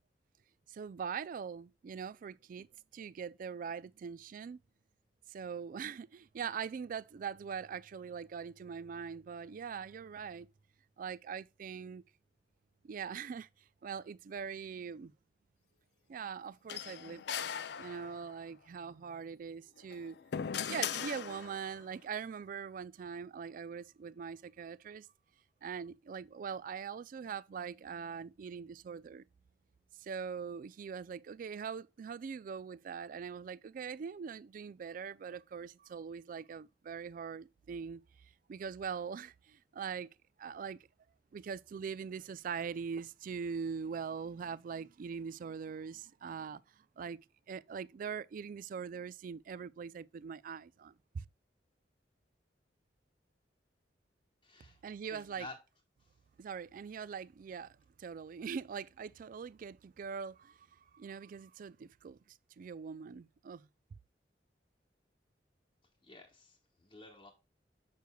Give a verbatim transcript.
So vital, you know, for kids to get the right attention. So yeah, I think that that's what actually like got into my mind. But yeah, you're right. Like I think, yeah, well, it's very, yeah, of course I believe, you know, like how hard it is to, yeah, to be a woman. Like I remember one time, like I was with my psychiatrist, and like, well, I also have like an eating disorder. So he was like, okay, how how do you go with that? And I was like, okay, I think I'm not doing better, but of course it's always like a very hard thing, because well, like uh, like because to live in these societies, to well have like eating disorders, uh like eh, like there are eating disorders in every place I put my eyes on. And he was Oof, like, that sorry, and he was like, yeah, totally. Like I totally get you, girl, you know, because it's so difficult to be a woman. Oh, yes, level up.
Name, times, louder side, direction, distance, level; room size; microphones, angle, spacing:
voice 1, 0.7-2.7 2.9-4.6 5.3-10.5 11.0-12.0 12.8-13.5 13.8-15.1 16.1-17.5 17.8-20.2 20.7-25.1 25.6-29.2 30.0-38.0 38.5-40.1 40.4-40.8 41.3-47.2 47.5-51.2 54.8-55.5 56.4-63.7, right 6 dB, 50° right, 0.3 m, -42 dB
sound 1, 16.7-18.4 19.8-21.8, left 8 dB, 65° left, 0.4 m, -39 dB
voice 2, 54.4-54.8 55.1-55.6 56.0-56.2 66.0-67.3, left 2 dB, 30° left, 1.0 m, -51 dB
6.7 x 6.6 x 2.2 m
head